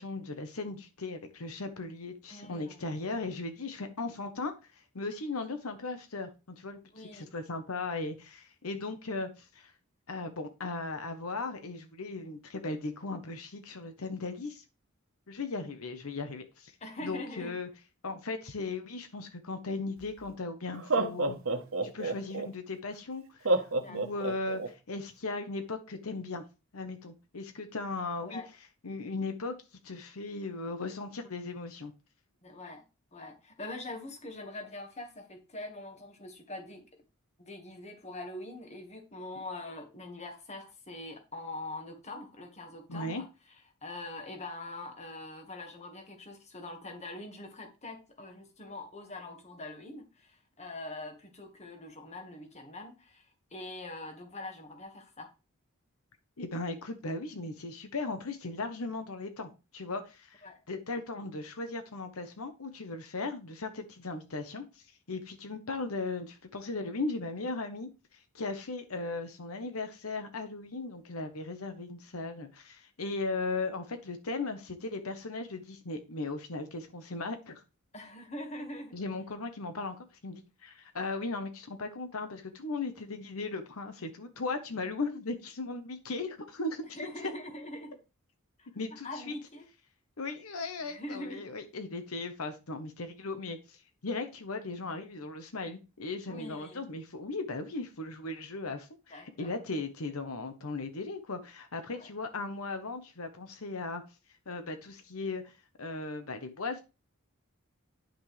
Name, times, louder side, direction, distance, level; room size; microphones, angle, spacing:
voice 1, 0.0-6.8 7.1-9.7 10.1-14.6 15.3-16.7 17.0-17.7 18.0-21.4 21.8-26.4 26.7-28.4 28.8-29.5 29.8-31.9 42.9-43.2 56.4-77.6 78.9-80.0 80.2-87.0 88.7-89.3 90.2-98.9 99.4-104.0 104.5-106.8, left 3 dB, 75° left, 1.1 m, -37 dB
voice 2, 2.3-2.8 6.9-7.3 16.8-17.6 23.8-24.3 28.2-28.5 32.4-32.8 33.1-36.9 37.4-43.3 43.8-55.3 60.4-60.6 77.9-79.0 86.9-88.0 88.6-89.7 90.8-91.5 96.3-96.8 99.1-99.5 101.9-102.1, left 2 dB, 30° left, 1.7 m, -43 dB
Laughter, 20.0-20.1 20.7-22.5 23.5-24.7, right 2 dB, 65° right, 1.2 m, -28 dB
10.0 x 6.0 x 3.3 m
head